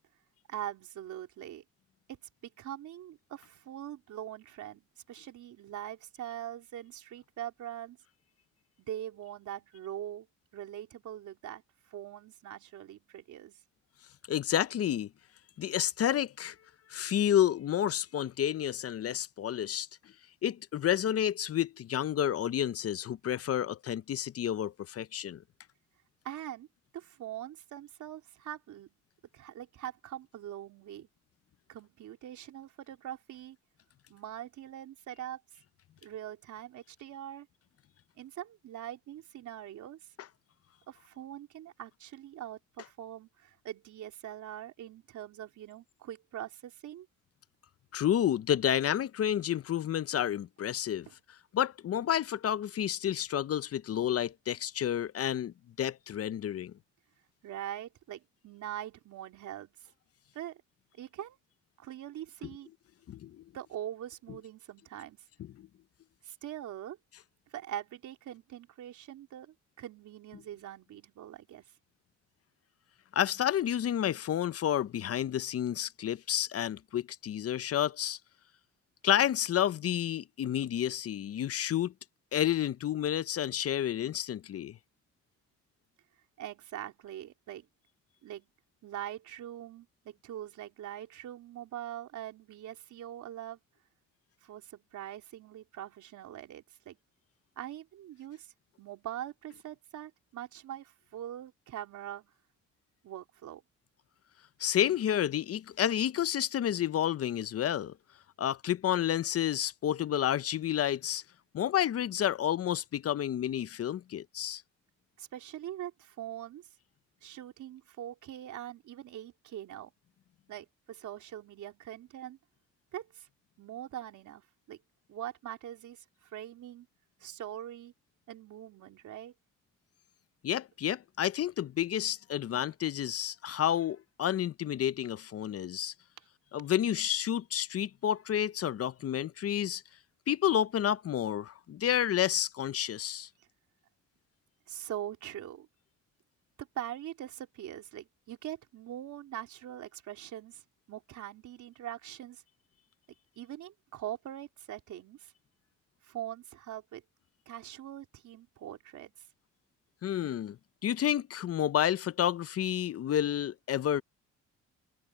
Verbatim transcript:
Absolutely. It's becoming a full blown trend, especially lifestyles and streetwear brands. They want that raw, relatable look that phones naturally produce. Exactly. The aesthetic feel more spontaneous and less polished. It resonates with younger audiences who prefer authenticity over perfection. And the phones themselves have l- like have come a long way. Computational photography, multi-lens setups, real-time H D R. In some lightning scenarios, a phone can actually outperform a D S L R in terms of, you know, quick processing. True, the dynamic range improvements are impressive, but mobile photography still struggles with low light texture and depth rendering. Right? Like night mode helps. But you can clearly see the over smoothing sometimes. Still, for everyday content creation, the convenience is unbeatable, I guess. I've started using my phone for behind the scenes clips and quick teaser shots. Clients love the immediacy. You shoot, edit in two minutes, and share it instantly. Exactly. Like like Lightroom, like tools like Lightroom Mobile and V S C O allow for surprisingly professional edits. Like I even use mobile presets that match my full camera workflow. Same here. The eco- and the ecosystem is evolving as well. Uh, clip-on lenses, portable R G B lights, mobile rigs are almost becoming mini film kits. Especially with phones shooting four K and even eight K now. Like for social media content, that's more than enough. Like what matters is framing, story, and movement, right? Yep, yep. I think the biggest advantage is how unintimidating a phone is. Uh, when you shoot street portraits or documentaries, people open up more. They're less conscious. So true. The barrier disappears. Like you get more natural expressions, more candid interactions. Like even in corporate settings, phones help with casual team portraits. Hmm. Do you think mobile photography will ever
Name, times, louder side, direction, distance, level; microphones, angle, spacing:
voice 1, 0.5-1.6 2.1-8.0 8.8-10.3 10.5-13.6 26.2-26.7 26.9-28.9 29.3-31.1 31.7-33.6 34.1-35.6 36.0-37.5 38.2-40.0 40.9-47.1 51.1-51.2 57.4-59.7 60.3-60.6 60.9-61.4 61.8-62.7 63.5-65.2 66.2-67.0 67.5-71.6 86.4-87.7 88.2-88.5 88.8-93.6 94.4-97.0 97.6-98.5 98.8-102.3 103.0-103.6 115.2-116.7 117.2-119.9 120.5-122.4 122.9-123.3 123.6-124.8 125.1-126.9 127.2-127.9 128.3-129.3 144.7-145.7 146.6-150.6 150.9-152.4 153.4-155.3 156.0-157.0 157.5-159.3, right 11 dB, 75° right, 3.6 m, -43 dB
voice 2, 14.3-15.1 15.6-16.6 16.9-19.9 20.4-25.4 47.9-51.1 51.5-56.7 63.1-63.4 65.6-65.7 73.1-78.2 79.0-81.9 82.3-84.8 104.6-107.9 108.4-111.2 111.5-114.6 130.4-135.9 136.5-139.8 140.3-143.3 160.0-160.6 160.8-164.0, left 10 dB, 50° left, 0.7 m, -30 dB
cardioid pair, 90°, 30 cm